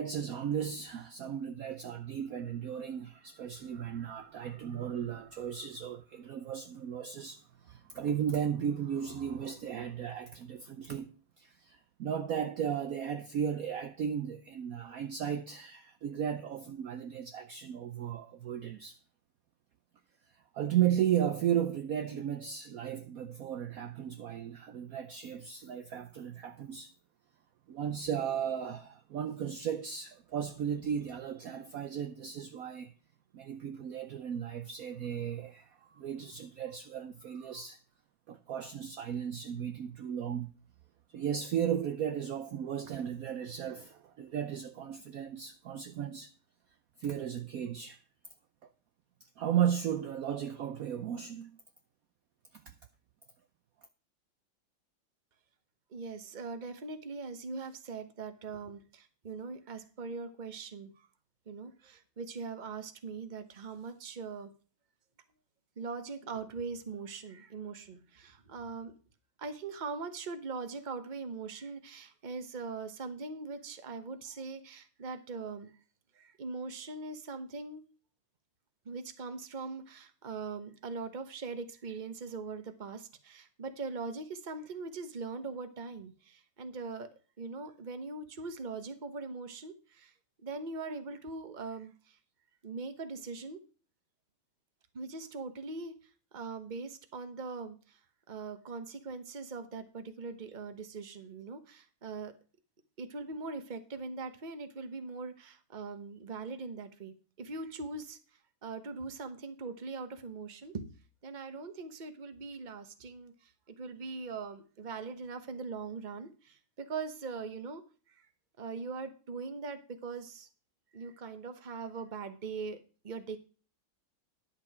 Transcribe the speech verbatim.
Regrets is harmless. Some regrets are deep and enduring, especially when uh, tied to moral uh, choices or irreversible losses. But even then, people usually wish they had uh, acted differently. Not that uh, they had feared acting in uh, hindsight. Regret often validates action over avoidance. Ultimately, uh, fear of regret limits life before it happens, while regret shapes life after it happens. Once uh, one constricts a possibility, the other clarifies it. This is why many people later in life say their greatest regrets weren't failures, but cautious silence and waiting too long. So yes, fear of regret is often worse than regret itself. Regret is a confidence consequence. Fear is a cage. How much should uh, logic outweigh emotion? Yes, uh, definitely. As you have said that, um, you know, as per your question, you know, which you have asked me, that how much uh, logic outweighs motion, emotion. Um, I think how much should logic outweigh emotion is uh, something which I would say that um emotion is something which comes from um, a lot of shared experiences over the past, but uh, logic is something which is learned over time. And uh, you know, when you choose logic over emotion, then you are able to um, make a decision which is totally uh, based on the uh, consequences of that particular de- uh, decision, you know. uh, it will be more effective in that way, and it will be more um, valid in that way. If you choose uh, to do something totally out of emotion, then I don't think so it will be lasting, it will be um, valid enough in the long run. Because uh, you know, uh, you are doing that because you kind of have a bad day, you're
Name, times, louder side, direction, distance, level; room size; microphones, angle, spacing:
voice 1, 0.0-11.1 11.4-19.0 20.5-26.9 27.7-32.9 33.3-37.8 38.3-40.5 41.1-46.3 47.0-48.0 49.4-51.6 52.5-52.7, right 9 dB, 70° right, 0.8 m, -35 dB
voice 2, 55.9-61.1 61.5-64.5 65.8-68.9 69.4-75.7 76.1-77.8 78.8-87.1 87.4-90.1 90.4-92.2 92.6-93.6 94.9-95.9 96.3-98.0 98.3-102.3 103.0-108.2 108.6-111.0 111.2-117.8 118.1-118.3 118.6-120.5 120.9-122.8 123.0-123.4, right 4 dB, 30° right, 0.8 m, -41 dB
10.5 x 7.3 x 4.8 m
omnidirectional pair, 2.3 m